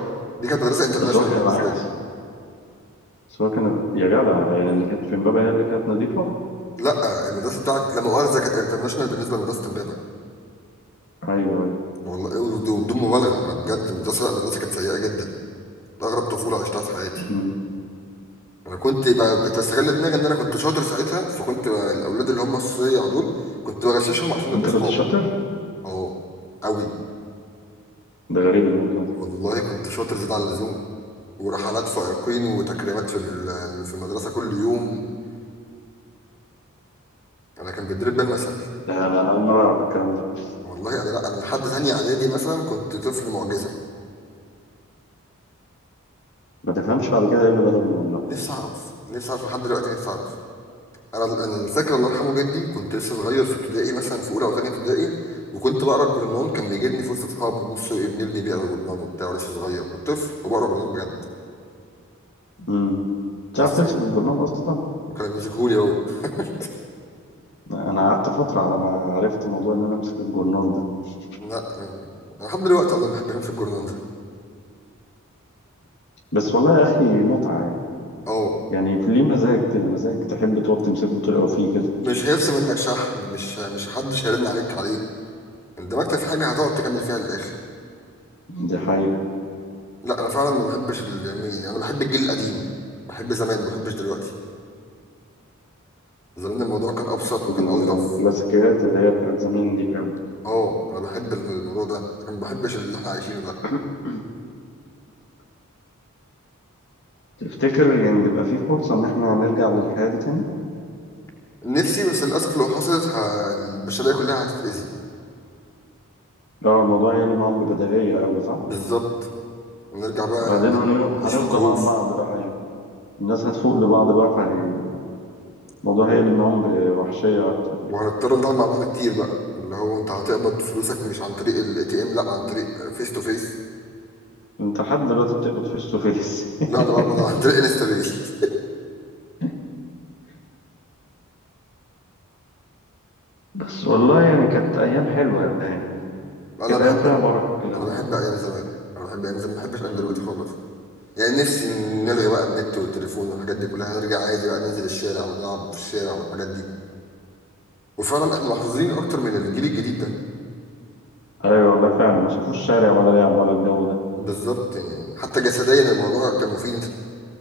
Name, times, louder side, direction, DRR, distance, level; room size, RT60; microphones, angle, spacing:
voice 1, 0.4-1.8 4.7-4.8 6.8-9.9 12.0-15.3 16.0-17.2 18.6-24.9 25.8-26.1 26.6-26.9 29.2-30.8 31.4-35.0 37.6-38.7 40.6-43.7 48.3-50.2 51.1-61.1 63.5-63.9 65.1-66.7 71.4-72.1 72.4-74.0 78.3-78.5 82.0-85.0 85.8-87.5 90.0-92.6 93.1-94.3 96.4-98.0 100.4-103.5 111.6-114.9 118.6-119.3 119.9-120.8 121.2-121.8 127.9-133.5 136.7-138.2 146.6-147.1 147.7-148.6 149.0-150.4 151.2-156.6 158.0-160.1 164.2-167.0, left 1 dB, 15° left, -3 dB, 3.1 m, -24 dB
voice 2, 1.1-1.7 3.4-6.3 11.2-11.7 17.2-17.5 24.5-25.3 28.3-29.1 38.9-40.2 46.6-48.2 62.7-63.0 63.5-64.8 67.7-70.8 76.3-77.8 78.7-81.9 88.5-89.2 97.6-100.1 103.6-104.2 107.4-110.4 116.6-118.6 120.4-122.6 123.2-124.9 125.8-127.5 127.8-127.9 134.6-136.7 139.4-139.5 143.5-146.0 146.8-148.1 149.9-150.2 161.4-163.9, left 1 dB, 55° left, 0 dB, 2.2 m, -20 dB
22.0 x 16.5 x 7.4 m, 2.4 s
head